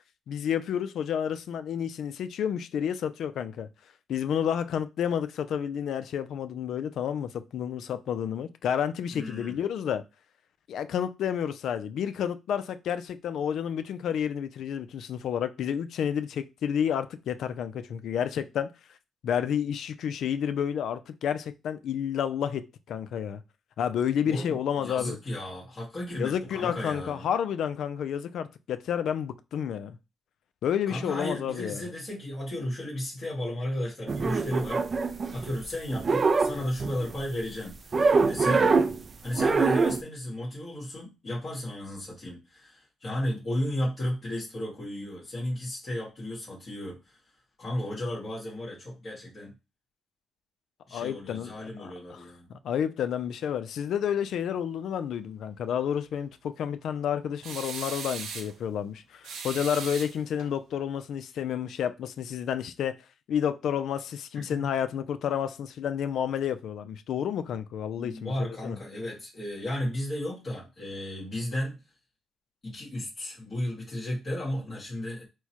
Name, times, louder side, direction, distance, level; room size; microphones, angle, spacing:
voice 1, 0.3-3.7 4.1-10.0 10.7-18.7 19.2-23.4 23.8-25.2 26.2-30.0 30.6-31.8 50.9-51.5 51.8-52.2 52.6-63.0 63.3-68.8, left 8 dB, 70° left, 0.4 m, -30 dB
voice 2, 9.1-9.6 24.2-27.3 30.9-34.8 35.3-38.7 39.2-47.2 47.6-49.5 50.9-52.6 64.3-64.6 67.9-71.8 72.6-75.2, left 1 dB, 45° left, 1.4 m, -34 dB
sound 1, 34.1-35.6 35.9-37.2 37.9-39.0 39.3-40.0, right 4 dB, 40° right, 0.3 m, -24 dB
sound 2, 57.4-58.5 59.2-60.5, right 5 dB, 80° right, 0.6 m, -38 dB
4.4 x 2.1 x 2.9 m
cardioid pair, 90°, 0 cm